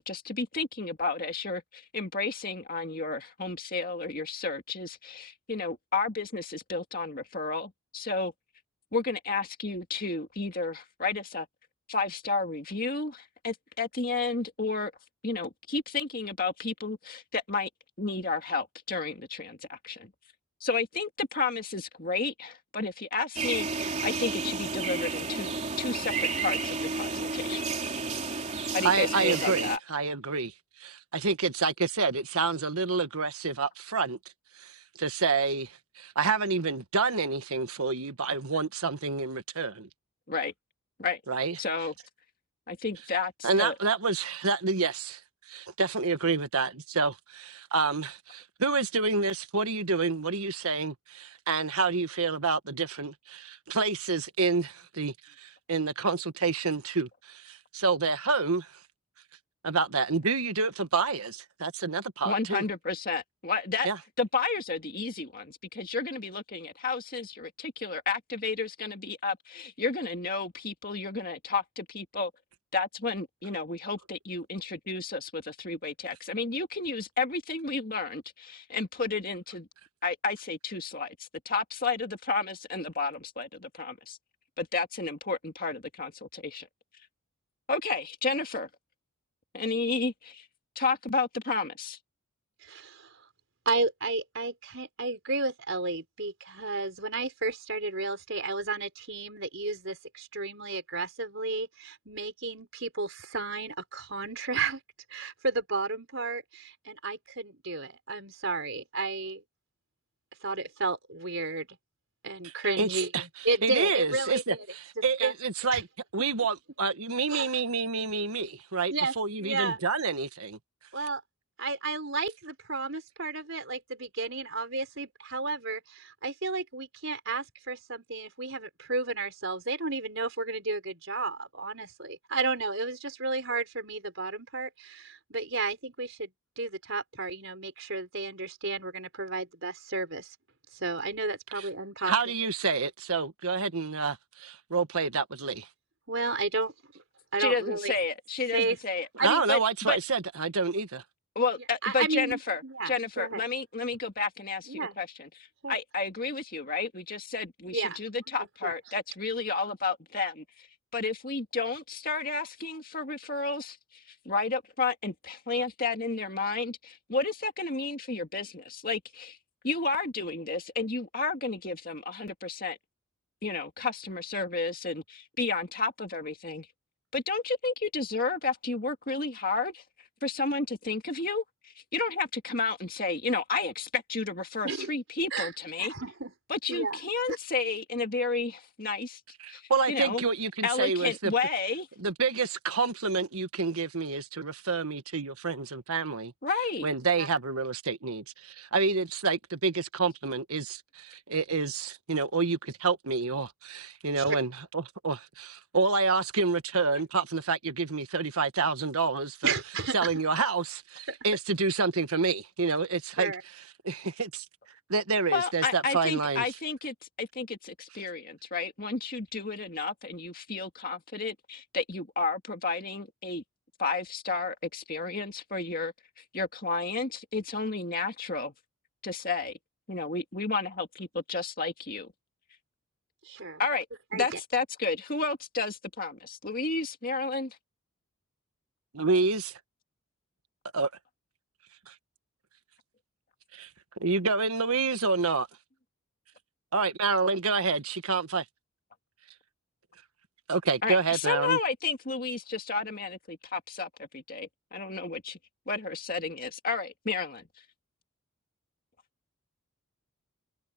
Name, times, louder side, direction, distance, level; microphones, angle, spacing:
voice 1, 0.0-8.3 8.9-11.5 11.9-14.9 15.2-17.7 18.0-20.1 20.6-26.1 26.4-27.6 28.7-29.8 40.3-40.5 41.0-41.2 41.6-41.9 42.7-43.7 62.2-63.9 64.2-72.3 72.7-79.7 80.0-84.2 84.6-86.7 87.7-88.7 89.5-90.4 90.8-92.0 147.4-149.1 149.5-149.6 149.9-150.0 151.4-160.4 160.9-169.4 169.6-172.8 173.4-176.7 177.1-179.8 180.2-185.9 186.5-189.2 189.5-190.2 190.6-191.9 196.4-196.9 215.3-223.4 223.8-225.9 226.3-228.5 229.0-229.6 229.9-232.1 233.6-233.9 234.1-237.6 250.8-253.9 254.3-255.4 255.7-257.4, left 4 dB, 40° left, 2.1 m, -31 dB
sound 1, 23.4-29.8, right 4 dB, 30° right, 3.6 m, -31 dB
voice 2, 28.8-30.5 30.8-34.2 34.6-39.9 41.3-41.6 43.4-45.2 45.5-58.7 59.6-62.6 63.8-64.0 112.4-113.2 113.6-115.9 116.1-120.6 142.1-145.7 149.2-151.0 189.4-191.3 192.0-196.3 196.8-209.5 209.9-213.3 213.8-214.4 214.9-216.4 238.9-239.5 240.7-240.9 243.5-243.7 244.0-245.5 246.7-248.4 250.5-251.6, right 4 dB, 80° right, 1.5 m, -28 dB
voice 3, 92.6-93.1 93.7-104.8 105.1-109.4 110.4-111.8 112.2-114.7 115.2-115.3 115.7-115.8 117.3-117.5 118.9-119.1 119.4-119.8 120.9-121.2 121.6-136.3 136.6-140.4 140.7-142.1 146.1-146.7 147.3-147.9 148.5-148.8 149.2-149.4 151.8-153.4 154.7-155.0 155.6-155.8 157.7-158.0 158.6-158.7 184.6-184.9 185.3-185.5 185.8-186.3 186.7-187.0 187.3-187.4 197.2-197.3 204.2-204.4 209.4-210.1 211.1-211.2 213.2-213.4 233.2-233.6 234.1-234.4, right 3 dB, 55° right, 5.6 m, -32 dB
head